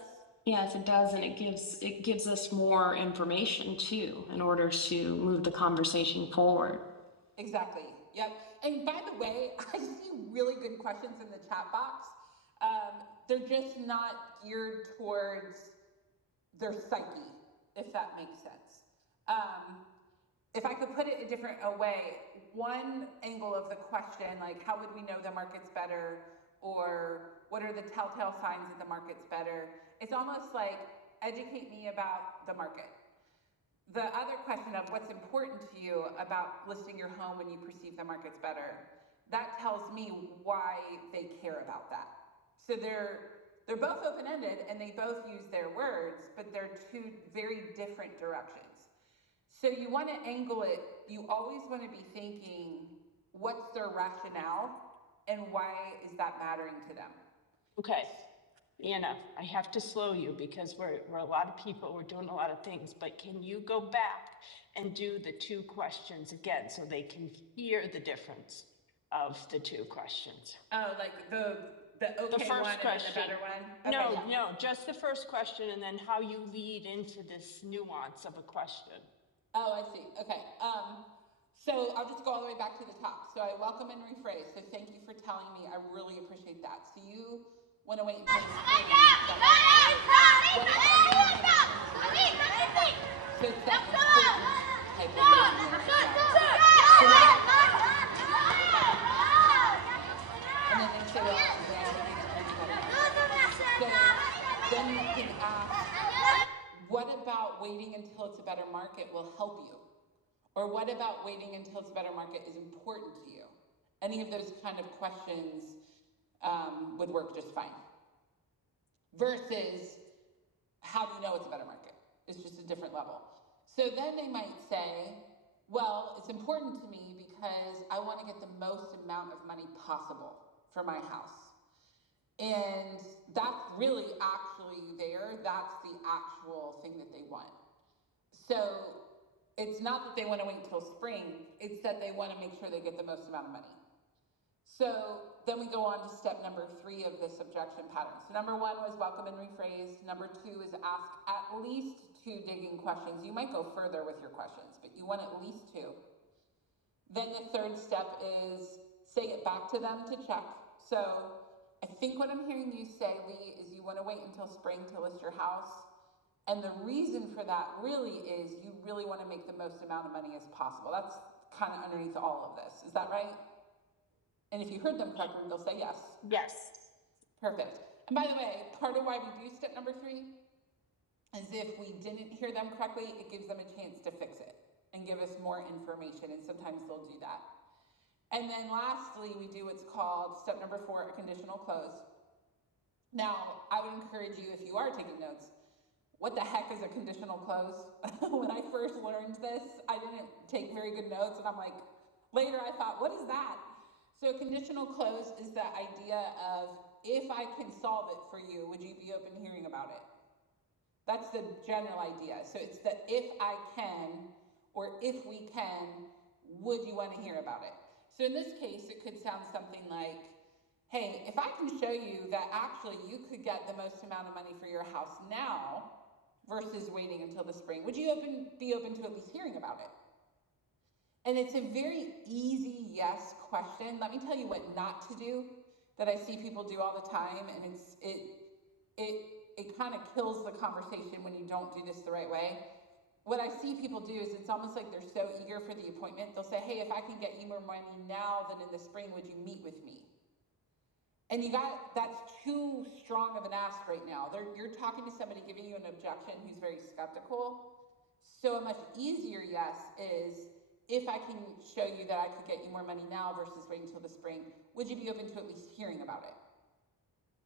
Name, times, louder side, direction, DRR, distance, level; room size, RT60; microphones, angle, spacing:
voice 1, 0.5-6.8, left 3 dB, 40° left, 7 dB, 1.5 m, -30 dB
voice 2, 7.4-11.9 12.6-13.0 13.3-15.7 16.5-17.3 17.8-18.6 19.3-19.8 20.5-26.2 26.6-27.2 27.5-29.7 30.0-30.8 31.2-32.9 33.9-38.8 39.3-42.1 42.6-43.2 43.7-48.6 49.5-50.8 51.1-52.9 53.3-54.7 55.3-57.1 70.7-71.7 72.0-74.2 79.5-81.0 81.6-87.4 87.9-90.0 90.5-92.6 93.3-94.6 94.9-100.2 100.7-104.2 104.6-106.0 106.7-109.8 110.6-113.5 114.0-115.6 116.4-117.8 119.1-120.0 120.8-121.9 122.3-123.2 123.7-125.2 125.7-130.4 130.7-131.5 132.4-137.5 138.3-139.0 139.6-143.7 144.7-151.0 151.3-151.9 152.2-155.9 157.1-158.8 159.1-160.4 160.8-161.3 161.8-165.8 166.5-171.0 171.5-173.4 174.5-176.1 177.4-177.7 178.1-180.3 181.3-184.3 184.9-187.4 188.3-191.9 193.1-195.4 196.2-201.8 202.3-203.6 204.2-206.8 207.0-210.0 211.1-214.2 214.7-216.0 216.4-217.8 218.1-220.2 220.9-225.8 226.5-229.9 231.2-235.5 236.0-237.7 238.0-238.2 239.0-239.1 239.6-242.6 243.3-250.0 251.3-257.6 258.2-260.4 260.9-264.4 264.7-266.3, right 5 dB, 85° right, 3 dB, 1.9 m, -38 dB
voice 3, 58.8-67.3 67.6-68.6 69.1-70.6 72.3-73.3 73.8-79.0 175.2-175.3 176.2-176.5, left 6 dB, 60° left, 9 dB, 1.1 m, -37 dB
sound 1, 88.3-106.5, right 7 dB, 55° right, 0.9 m, -24 dB
12.0 x 11.5 x 8.7 m, 1.2 s
cardioid pair, 55°, 43 cm